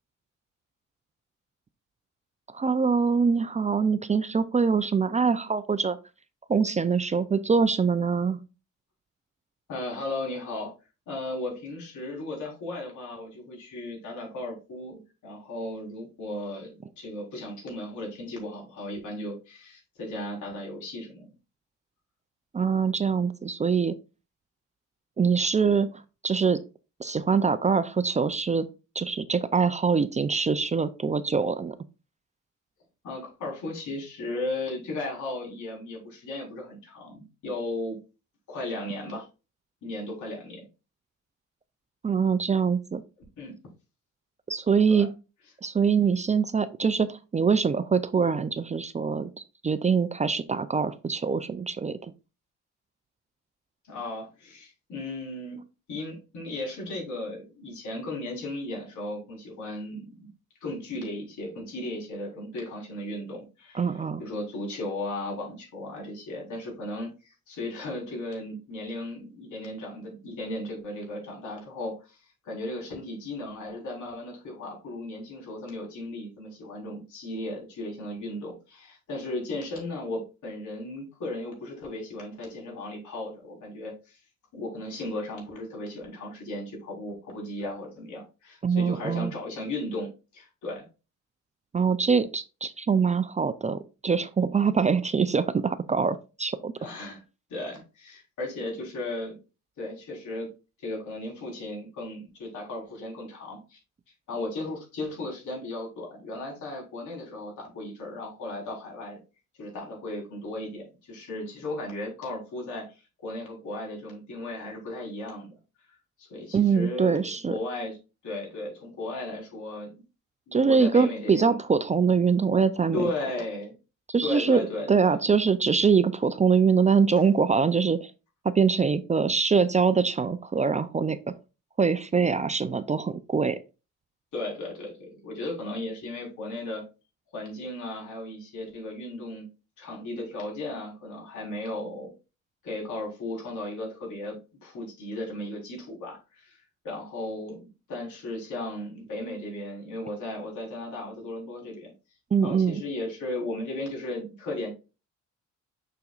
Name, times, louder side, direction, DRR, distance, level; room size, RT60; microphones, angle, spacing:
voice 1, 2.5-6.0 6.5-8.4 22.5-23.9 25.2-25.9 26.2-26.6 27.0-28.7 29.0-31.8 42.0-43.0 44.5-45.1 45.6-52.1 63.7-64.2 88.6-89.3 91.7-96.7 116.5-117.5 120.5-123.1 124.1-128.1 128.4-131.2 131.8-133.6 152.3-152.8, right 5 dB, 25° right, 13 dB, 0.4 m, -24 dB
voice 2, 9.7-10.7 11.1-21.3 33.0-38.0 38.5-39.3 39.8-40.7 43.4-43.5 44.9-45.1 53.9-55.6 55.9-60.3 60.6-84.2 84.5-90.8 96.8-97.2 97.5-99.4 99.8-100.5 100.8-103.8 104.3-109.2 109.6-110.8 111.1-115.6 115.9-118.0 118.2-119.9 120.5-121.6 122.9-123.7 124.2-125.1 134.3-136.8 137.3-139.5 139.8-142.1 142.6-147.6 147.9-151.9 152.4-154.7, left 2 dB, 75° left, -1 dB, 4.0 m, -36 dB
6.7 x 6.1 x 2.4 m, 0.31 s
cardioid pair, 90°, 30 cm